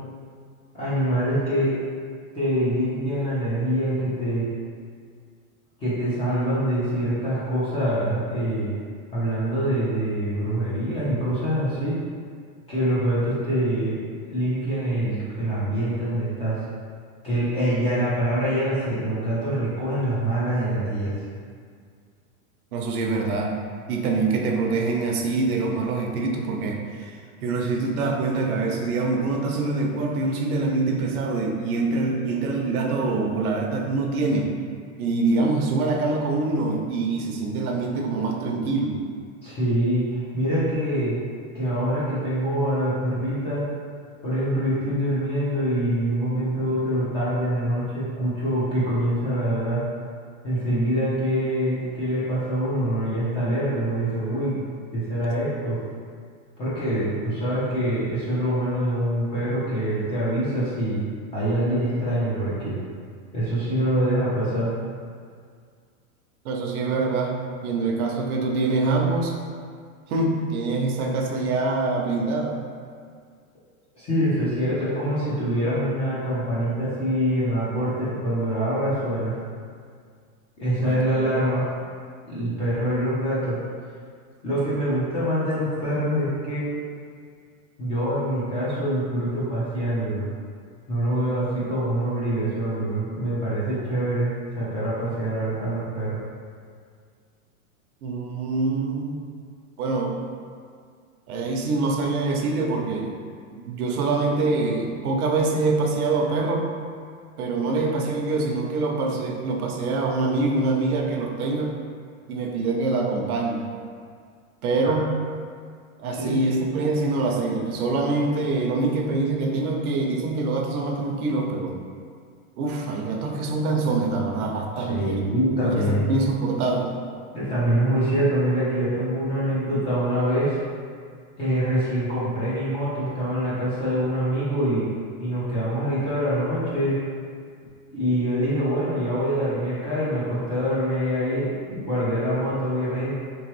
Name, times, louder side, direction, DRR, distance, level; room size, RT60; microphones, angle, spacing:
voice 1, 0.7-1.7 2.3-4.4 5.8-8.7 9.1-12.0 12.7-14.0 14.3-16.6 17.2-21.1 39.4-41.2 41.5-43.7 44.2-49.8 50.4-54.6 54.9-55.8 56.6-61.0 61.3-62.8 63.3-64.7 73.9-79.3 80.6-81.7 82.3-83.6 84.4-86.7 87.8-90.3 90.9-96.2 114.8-114.9 116.2-116.4 124.8-126.1 127.3-130.6 131.4-134.8 135.2-137.0 137.9-143.2, right 1 dB, 15° left, -10 dB, 0.4 m, -25 dB
voice 2, 22.7-23.5 23.9-27.2 27.4-34.5 35.0-39.0 66.4-67.4 67.6-69.3 70.1-72.6 80.8-81.0 98.0-99.2 99.8-100.1 101.3-103.1 103.5-106.7 107.4-111.8 112.3-113.6 114.6-115.1 116.0-121.7 122.6-125.2 125.6-127.0, right 3 dB, 75° right, 1 dB, 0.8 m, -25 dB
3.5 x 3.1 x 3.0 m, 2.1 s
supercardioid pair, 150°, 44 cm